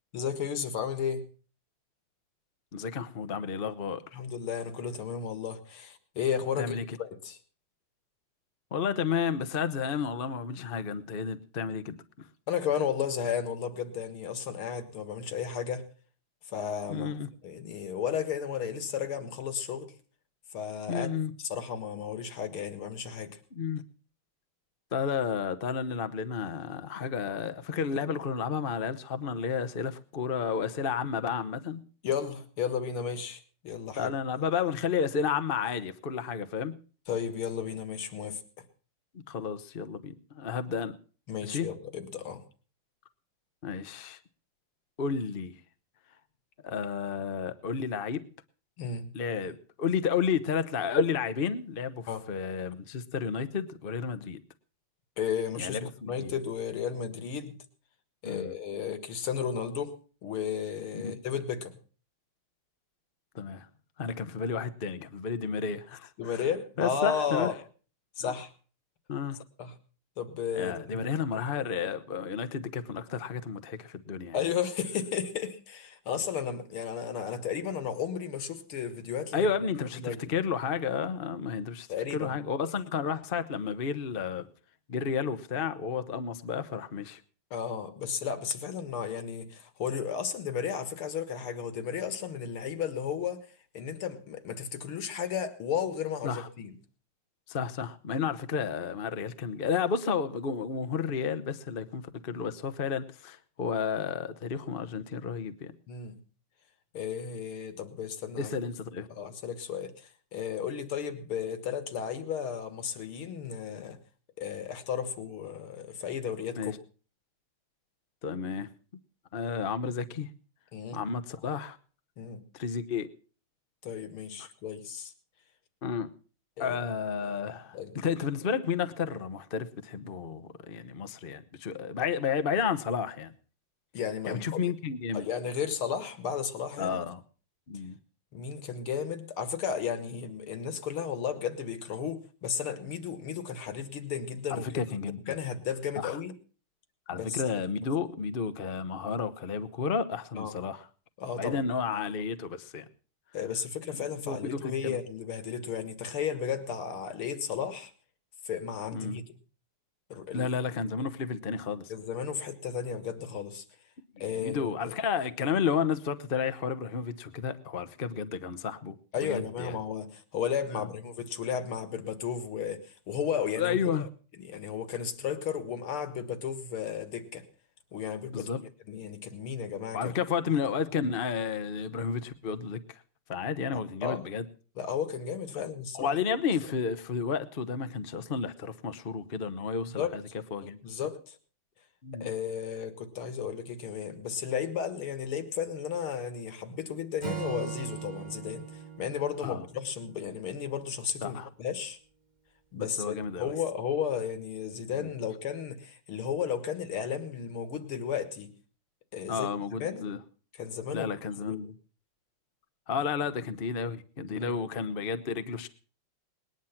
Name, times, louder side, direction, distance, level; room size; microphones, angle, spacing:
voice 1, 0.1-1.2 4.1-7.4 12.5-15.9 16.5-17.1 17.4-19.9 20.5-21.1 21.4-23.4 32.0-34.1 37.1-38.4 41.3-42.4 48.8-49.1 52.1-52.2 55.2-55.8 56.0-57.6 58.2-60.0 60.2-61.8 66.2-67.5 68.2-68.5 69.6-69.7 70.2-71.0 74.3-79.5 79.9-80.2 81.9-82.3 87.5-93.5 93.7-96.7 105.9-106.2 106.9-108.5 109.1-114.0 114.4-116.7 120.7-121.0 122.2-122.4 123.8-125.1 126.6-126.8 127.7-127.9 133.9-134.6 135.1-137.0 138.3-144.9 145.3-146.3 147.1-147.4 150.3-150.6 151.2-151.6 153.3-157.9 158.4-159.2 160.1-160.5 161.9-163.6 164.2-164.9 169.1-173.8 174.4-177.4 177.9-178.5 178.9-180.1 184.0-184.3 184.8-186.2 189.8-190.1 190.8-191.4 192.1-202.0 202.7-208.5 209.1-209.5 209.8-210.0 210.5-211.1 211.5-211.7 214.3-214.5, left 8 dB, 75° left, 2.5 m, -34 dB
voice 2, 2.7-4.0 6.6-7.0 8.7-12.3 16.9-17.3 20.9-21.3 23.5-23.8 24.9-31.8 34.0-36.7 39.1-41.0 41.4-41.7 43.6-44.2 45.0-45.6 46.6-48.2 49.1-54.4 55.6-56.3 58.2-58.6 60.9-61.2 63.3-63.7 64.0-66.4 66.8-67.5 68.2-68.3 69.1-69.4 70.6-74.4 79.3-81.9 82.1-84.5 84.9-87.2 96.2-96.5 97.5-105.7 108.4-109.1 116.5-116.8 118.2-118.7 119.3-120.3 120.9-121.8 122.5-123.1 124.4-124.5 125.8-126.1 126.6-133.3 134.3-135.3 136.8-137.2 137.7-138.0 144.5-145.3 146.0-146.2 147.1-150.9 151.4-152.8 154.3-155.0 158.9-159.2 160.3-161.9 164.2-169.0 169.2-169.8 173.6-174.1 178.3-178.7 179.9-183.0 183.3-184.4 185.5-185.6 185.9-190.2 190.5-191.1 192.0-192.3 199.4-199.7 201.2-201.5 202.7-203.5 204.9-205.1 209.3-210.2 210.9-211.7 212.9-215.7, left 6 dB, 45° left, 0.7 m, -32 dB
Acoustic guitar / Strum, 197.2-200.7, right 7 dB, 20° right, 1.7 m, -40 dB
20.0 x 10.5 x 5.8 m
omnidirectional pair, 2.4 m